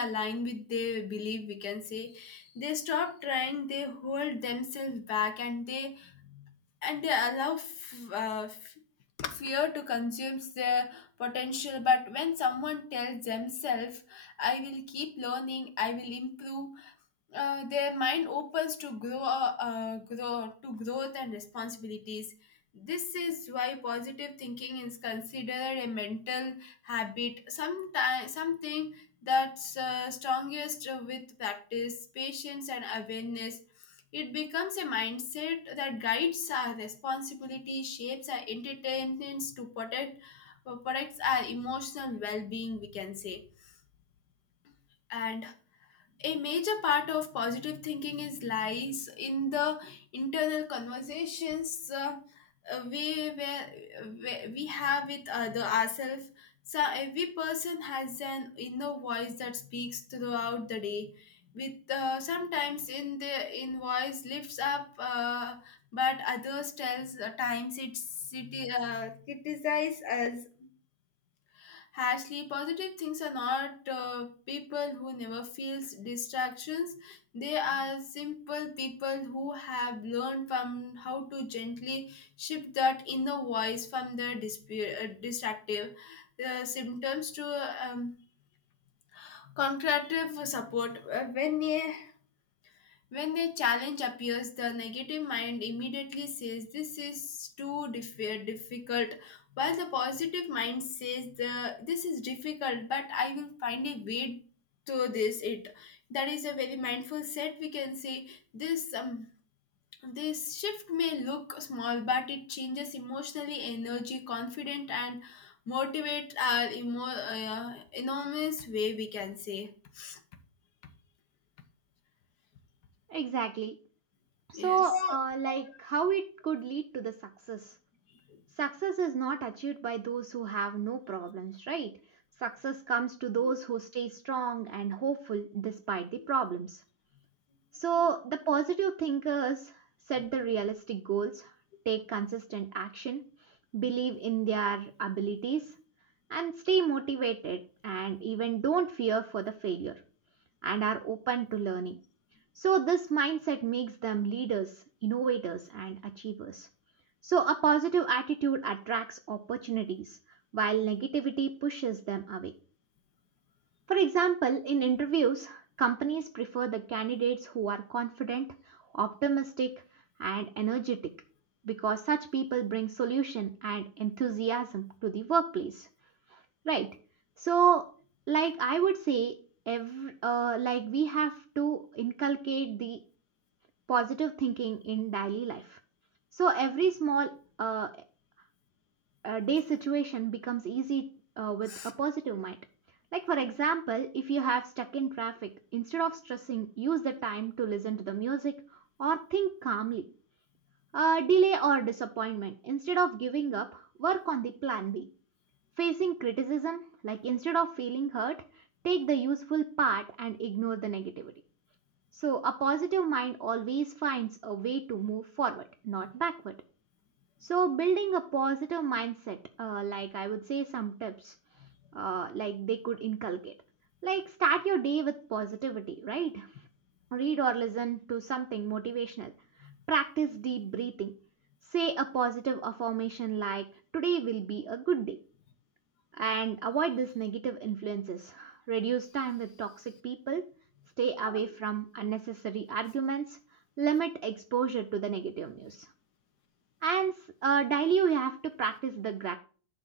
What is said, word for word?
align with their belief, we can say. They stop trying, they hold themselves back, and they and they allow f- uh, f- fear to consume their potential. But when someone tells themselves, I will keep learning, I will improve, uh, their mind opens to grow, uh, grow to growth and responsibilities. This is why positive thinking is considered a mental habit, sometimes something that's uh, strongest with practice, patience, and awareness. It becomes a mindset that guides our responsibility, shapes our entertainments to protect, uh, protects our emotional well-being, we can say. And a major part of positive thinking is lies in the internal conversations uh, uh, we where, where we have with other ourselves. So every person has an inner voice that speaks throughout the day. With uh, sometimes in the in voice lifts up, uh, but others tells uh, times it's it uh, criticize us harshly. Positive things are not uh, people who never feels distractions. They are simple people who have learned from how to gently shift that inner voice from the disp- uh, distractive uh, symptoms to um, constructive support. Uh, when a when a challenge appears, the negative mind immediately says this is too dif- difficult, while the positive mind says the this is difficult, but I will find a way to this. It that is a very mindful set. We can say this. Um, this shift may look small, but it changes emotionally, energy, confident, and motivate our emo- uh, enormous way. We can say Exactly. So, yes. uh, like how it could lead to the success. Success is not achieved by those who have no problems, right? Success comes to those who stay strong and hopeful despite the problems. So, the positive thinkers set the realistic goals, take consistent action, believe in their abilities, and stay motivated, and even don't fear for the failure, and are open to learning. So, this mindset makes them leaders, innovators, and achievers. So, a positive attitude attracts opportunities while negativity pushes them away. For example, in interviews, companies prefer the candidates who are confident, optimistic, and energetic because such people bring solution and enthusiasm to the workplace. Right. So, like I would say, every, uh, like we have to inculcate the positive thinking in daily life. So every small uh, uh, day situation becomes easy uh, with a positive mind. Like, for example, if you have stuck in traffic, instead of stressing, use the time to listen to the music or think calmly. Uh, delay or disappointment, instead of giving up, work on the plan B. Facing criticism, like instead of feeling hurt, take the useful part and ignore the negativity. So, a positive mind always finds a way to move forward, not backward. So, building a positive mindset, uh, like I would say some tips, uh, like they could inculcate. Like, start your day with positivity, right? Read or listen to something motivational. Practice deep breathing. Say a positive affirmation like, today will be a good day. And avoid these negative influences. Reduce time with toxic people. Stay away from unnecessary arguments. Limit exposure to the negative news. And uh, daily, you have to practice the gratitude.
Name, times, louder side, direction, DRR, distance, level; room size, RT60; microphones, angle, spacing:
voice 1, 0.0-6.5 6.8-8.7 9.2-16.9 17.3-22.3 22.7-33.6 34.1-43.4 45.1-45.5 46.2-52.2 52.6-70.7 71.6-88.1 89.1-92.1 93.1-104.4 104.9-109.3 110.0-119.7 120.0-120.2 124.5-125.2 133.4-133.5 191.7-191.9 221.6-221.7 229.6-229.7 241.3-241.5, left 6 dB, 75° left, 9 dB, 1.7 m, -34 dB
voice 2, 123.1-123.8 124.5-127.1 127.5-127.7 128.6-131.9 132.4-136.8 137.7-139.7 140.1-141.5 141.9-143.2 143.7-145.7 146.3-149.9 150.6-152.0 152.6-156.7 157.2-160.2 160.5-162.5 163.9-169.7 170.2-171.0 171.6-175.9 176.3-176.4 176.7-176.9 177.4-177.8 178.3-179.3 179.7-183.0 183.9-185.8 186.3-187.3 187.6-187.9 189.2-191.0 191.4-192.6 193.1-200.0 200.9-205.1 205.8-211.3 212.1-216.5 217.4-221.3 221.9-223.5 224.0-226.5 227.1-229.3 229.9-231.1 231.7-233.6 233.9-235.2 236.2-240.4 241.0-243.4 243.8-245.9 246.8-247.2 247.4-249.4, right 7 dB, 75° right, 11 dB, 0.5 m, -30 dB
10.5 x 4.5 x 5.6 m, 0.39 s
omnidirectional pair, 1.8 m